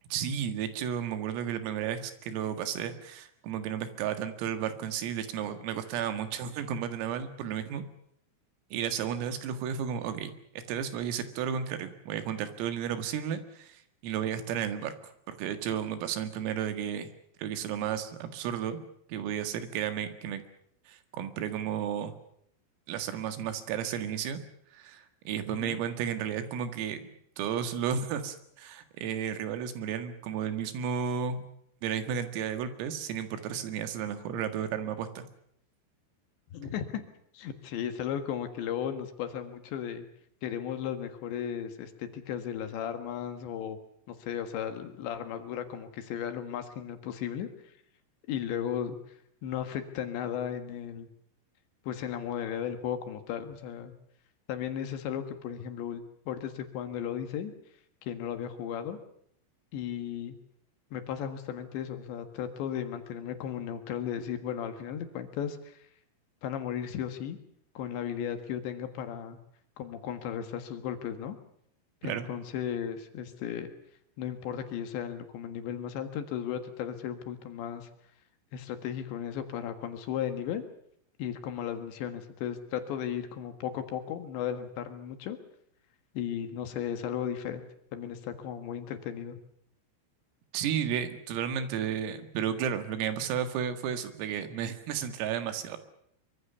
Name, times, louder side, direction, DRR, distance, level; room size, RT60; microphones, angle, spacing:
voice 1, 0.1-7.8 8.7-14.9 15.3-17.1 17.4-18.8 19.1-20.4 20.9-22.2 22.9-24.4 24.7-31.4 31.8-35.2 72.0-72.3 90.5-95.8, right 8 dB, 85° right, 9 dB, 4.5 m, -33 dB
voice 2, 36.5-37.0 37.3-40.1 40.4-43.8 44.1-47.5 48.3-49.0 49.4-51.1 51.9-53.9 54.5-57.5 58.0-59.0 59.7-60.4 60.9-65.8 66.4-67.4 67.8-69.4 69.8-71.4 72.0-73.7 74.2-77.9 78.5-80.6 81.2-85.4 86.2-87.7 87.9-89.4, left 9 dB, 65° left, 8 dB, 3.6 m, -35 dB
24.5 x 24.0 x 6.9 m, 0.70 s
omnidirectional pair, 5.9 m